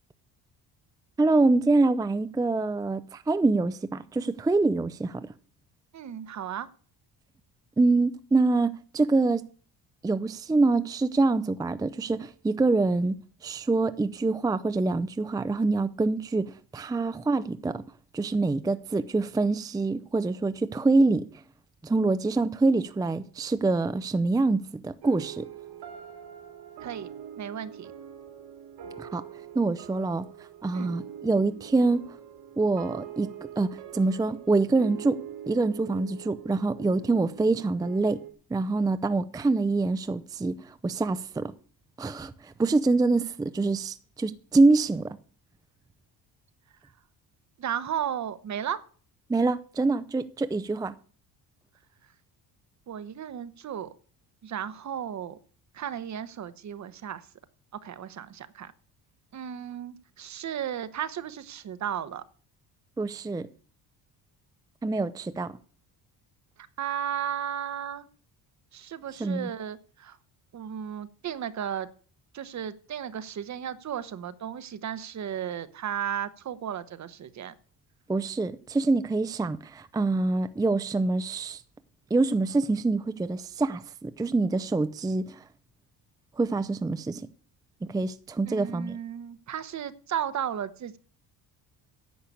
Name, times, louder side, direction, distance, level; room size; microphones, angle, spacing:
voice 1, 1.2-5.3 7.8-9.4 10.0-17.8 18.1-21.4 21.8-25.5 29.0-29.2 29.5-30.3 30.6-32.0 32.6-35.2 35.5-38.2 38.5-41.5 42.0-45.1 49.3-50.9 63.0-63.5 64.8-65.6 69.2-69.5 78.1-81.6 82.1-85.4 86.4-87.2 87.8-89.0, right 3 dB, 10° right, 0.5 m, -25 dB
voice 2, 5.9-6.7 26.8-27.1 27.4-27.9 30.7-30.9 47.6-48.8 52.9-53.9 54.4-55.4 55.7-57.2 57.8-58.7 59.3-62.2 66.8-68.1 68.7-70.2 70.5-71.9 72.3-77.5 88.5-91.0, right 9 dB, 45° right, 1.0 m, -34 dB
sound 1, 25.0-38.3, right 9 dB, 75° right, 2.5 m, -44 dB
10.5 x 6.7 x 8.4 m
cardioid pair, 125°, 40 cm